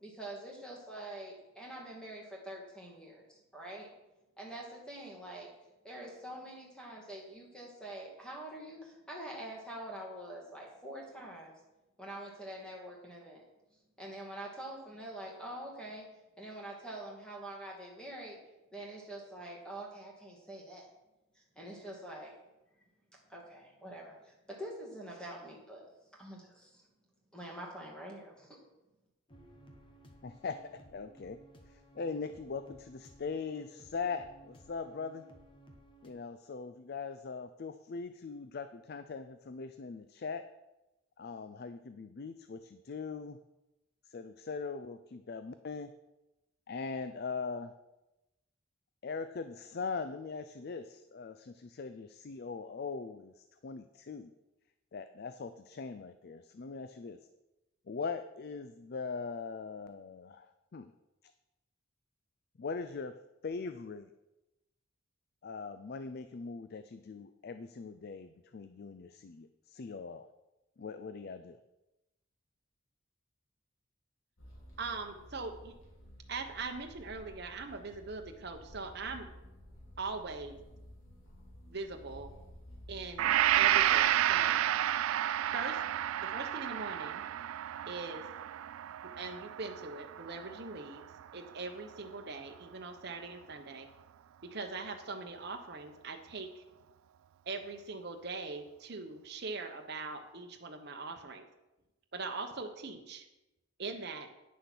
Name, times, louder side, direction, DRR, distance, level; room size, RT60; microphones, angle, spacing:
voice 1, 0.0-3.9 4.4-5.5 5.8-11.5 12.0-13.4 14.0-16.1 16.4-18.4 18.7-20.9 21.6-22.3 23.3-25.8 26.2-26.8 27.3-28.6, right 1 dB, 5° left, -3 dB, 2.3 m, -45 dB
sound 1, 29.3-36.1, right 1 dB, 25° left, 1.2 m, -58 dB
voice 2, 30.2-31.4 31.7-35.2 36.0-40.4 41.2-43.4 44.1-45.9 46.7-47.7 49.0-54.3 54.9-57.2 57.9-60.9 62.6-63.2 63.4-64.1 65.4-70.3 70.8-71.6, left 4 dB, 50° left, 10 dB, 0.4 m, -41 dB
sound 2, 74.4-84.1, equal, 75° left, 2.5 m, -53 dB
voice 3, 74.8-75.7 76.3-79.3 80.0-80.6 81.7-82.3 82.9-84.5 85.5-85.8 86.2-87.2 87.9-88.2 89.2-91.0 91.3-93.9 94.5-96.6 97.5-101.5 102.1-103.2 103.8-104.3, right 3 dB, 55° right, 4 dB, 1.1 m, -41 dB
Gong, 83.2-91.2, right 12 dB, 90° right, 0.3 m, -31 dB
9.5 x 6.7 x 6.2 m, 0.98 s
head